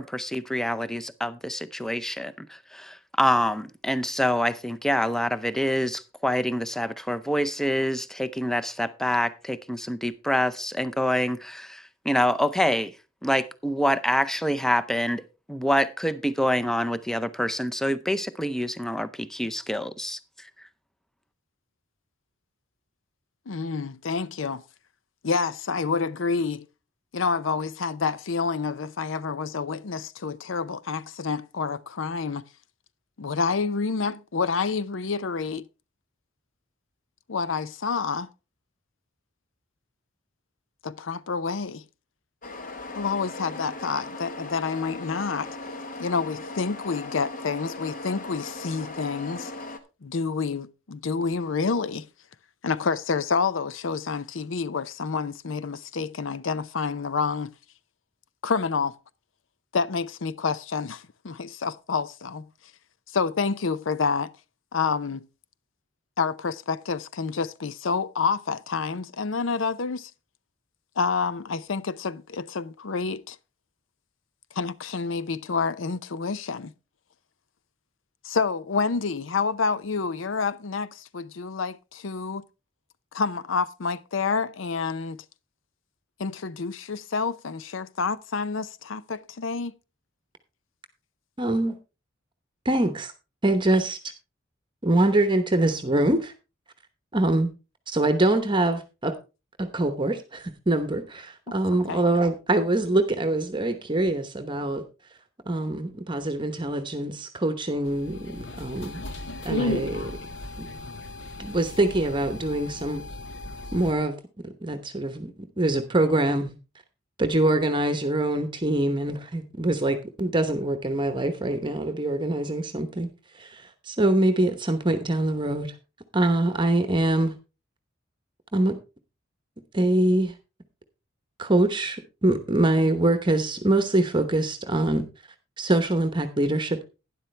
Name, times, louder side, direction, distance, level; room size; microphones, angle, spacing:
voice 1, 0.0-12.9 13.2-15.2 15.5-20.2, equal, ahead, 0.5 m, -26 dB
voice 2, 23.5-24.6 25.2-26.7 27.1-32.4 33.2-35.7 37.3-38.3 40.8-41.8 42.9-45.5 46.0-49.5 50.0-52.1 52.6-57.5 58.4-59.0 59.7-62.5 63.1-64.3 64.7-65.3 66.2-70.1 71.0-73.4 74.6-76.7 78.2-82.4 83.1-85.2 86.2-89.7 101.5-101.6 101.9-102.0, left 5 dB, 85° left, 0.6 m, -28 dB
sound 1, 42.4-49.8, left 2 dB, 45° left, 1.3 m, -38 dB
voice 3, 91.4-91.8 92.6-93.1 93.4-94.0 94.8-96.3 97.1-97.5 97.9-99.1 99.6-104.8 105.5-109.0 109.4-110.1 110.6-110.7 111.4-113.0 113.7-114.1 114.4-115.3 115.6-116.6 117.2-123.1 123.3-125.7 126.1-127.3 128.5-128.8 129.7-130.3 131.4-135.0 135.6-136.9, right 1 dB, 25° right, 0.9 m, -24 dB
sound 2, 107.9-113.9, left 1 dB, 65° left, 1.8 m, -35 dB
12.0 x 10.5 x 3.3 m
head